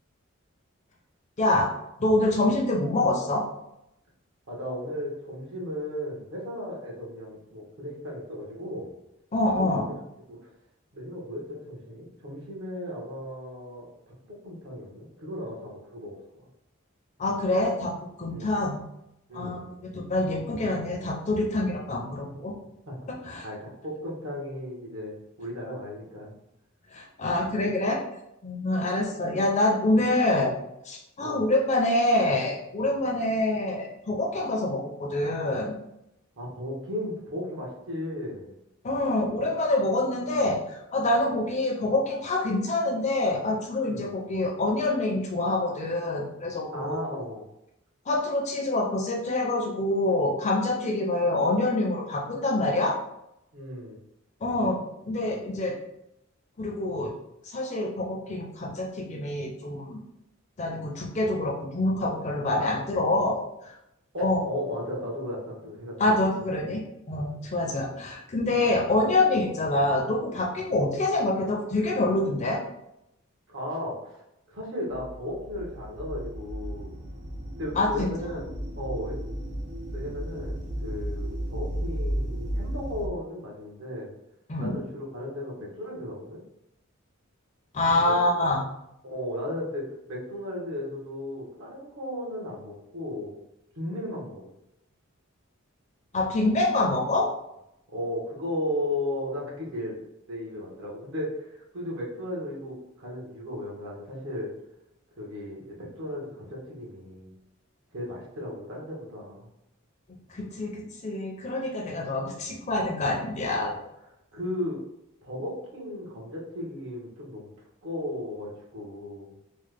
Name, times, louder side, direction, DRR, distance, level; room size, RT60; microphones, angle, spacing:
voice 1, 1.4-1.7 2.0-3.5 9.3-9.9 17.2-18.8 19.3-22.5 23.3-23.5 26.9-28.0 28.4-30.5 30.9-35.7 38.8-47.0 48.1-53.0 54.4-54.8 55.1-55.8 56.6-57.1 57.4-60.0 60.6-63.7 64.2-64.4 66.0-66.8 67.1-72.6 77.8-78.1 84.5-84.8 87.7-88.6 96.1-97.3 110.3-113.7, left 2 dB, 35° left, 0 dB, 0.5 m, -26 dB
voice 2, 4.5-8.9 9.6-10.0 10.3-10.5 10.9-16.2 18.3-18.7 19.3-19.8 22.2-22.3 22.9-26.3 31.2-31.5 36.4-38.5 43.8-44.1 46.7-47.5 53.5-54.0 64.1-66.2 73.5-76.9 77.6-78.5 78.8-79.2 79.9-84.1 84.6-86.4 88.0-88.5 89.0-93.4 93.7-94.5 97.9-104.5 105.2-107.3 107.9-109.5 113.5-113.8 114.3-114.8 115.2-119.3, left 1 dB, 70° right, -3 dB, 1.0 m, -35 dB
sound 1, 74.9-83.1, equal, 35° right, 0.3 m, -34 dB
3.1 x 2.0 x 3.3 m, 0.83 s
head